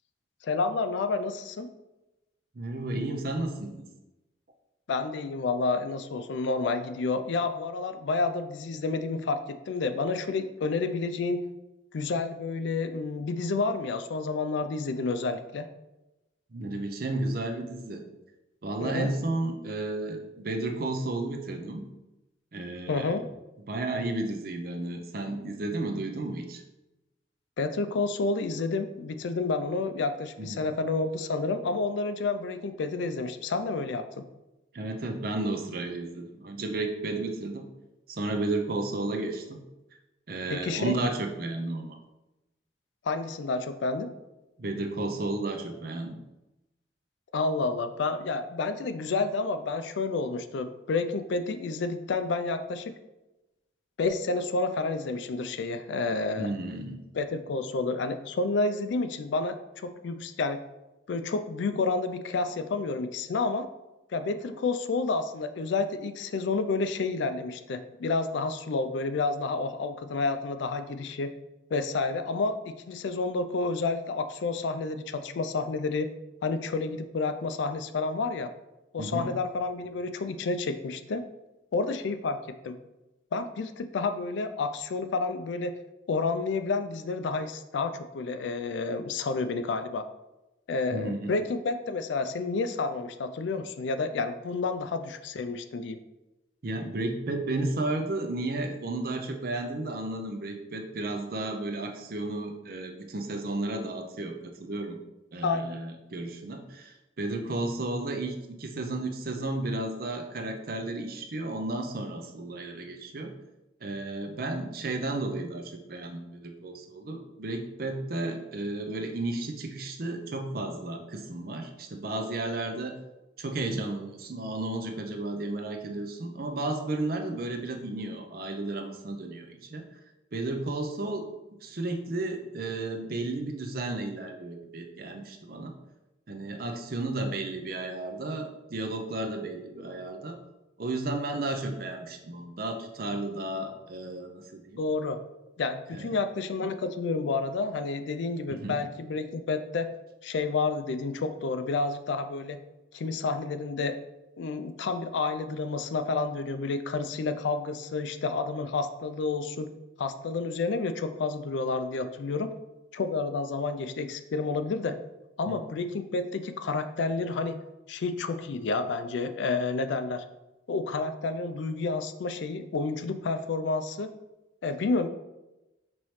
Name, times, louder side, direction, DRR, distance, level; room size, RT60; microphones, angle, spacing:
voice 1, 0.4-1.7 4.9-11.4 11.9-15.7 18.8-19.1 22.9-23.3 27.6-34.2 40.5-40.9 43.0-44.1 47.3-52.9 54.0-56.5 57.1-60.6 61.1-63.7 64.1-71.3 71.7-76.1 76.4-78.5 78.9-81.2 81.7-82.4 82.6-82.8 83.3-85.7 86.1-90.1 90.7-96.0 105.4-105.8 144.8-145.2 145.6-149.9 150.2-152.6 152.9-154.0 154.4-159.7 160.0-162.5 162.9-165.0 165.4-167.6 167.9-170.2 170.7-174.1 174.6-175.1, left 3 dB, 75° left, 10 dB, 0.4 m, -30 dB
voice 2, 2.5-3.9 16.5-18.0 18.6-21.9 22.5-23.2 23.7-26.6 30.4-30.6 34.7-37.6 38.1-39.6 40.3-42.0 44.6-46.2 56.4-57.0 79.0-79.3 90.9-91.3 96.6-105.0 105.3-113.3 113.8-122.9 123.4-129.8 130.3-135.7 136.3-140.4 140.8-144.8 145.9-146.2 148.5-148.8 165.5-165.6, right 2 dB, 50° right, 4 dB, 0.5 m, -33 dB
5.4 x 3.0 x 3.2 m, 0.97 s
head